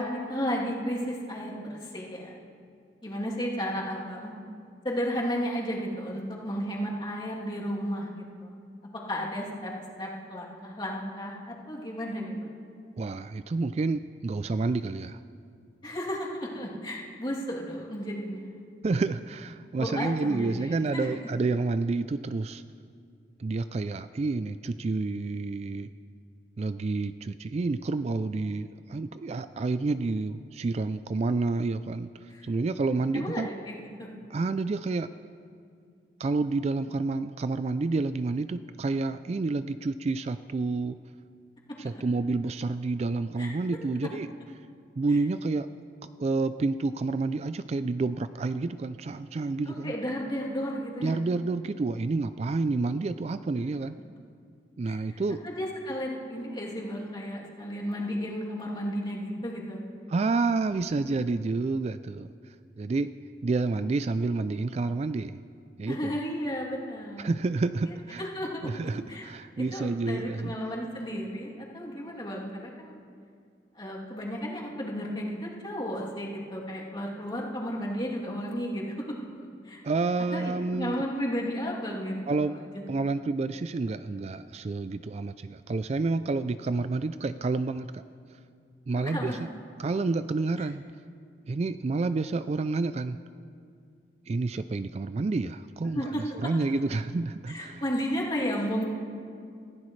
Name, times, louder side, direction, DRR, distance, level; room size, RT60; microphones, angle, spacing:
voice 1, 0.0-2.4 3.0-4.3 4.8-8.5 9.1-9.7 10.0-12.4 15.8-18.6 19.8-21.3 32.3-32.5 33.1-34.1 43.4-43.5 49.6-51.2 54.8-55.0 55.4-59.8 65.9-67.3 68.2-69.3 69.6-73.0 73.7-78.9 79.3-79.8 80.3-82.8 88.9-89.4 95.9-96.2 97.5-98.8, equal, 30° left, -5 dB, 2.9 m, -33 dB
voice 2, 13.0-15.2 18.8-22.6 23.4-25.9 26.6-33.5 34.3-35.1 36.2-41.0 41.8-44.3 45.0-45.7 46.2-49.9 51.0-54.0 54.8-55.4 60.1-62.3 62.8-63.1 63.4-65.4 65.8-66.1 67.2-68.2 68.6-70.6 79.8-81.1 82.3-82.6 82.9-88.0 88.9-89.4 89.8-90.8 91.5-93.2 94.3-97.8, right 3 dB, 35° right, 12 dB, 0.3 m, -29 dB
26.5 x 15.5 x 3.2 m, 2.3 s
head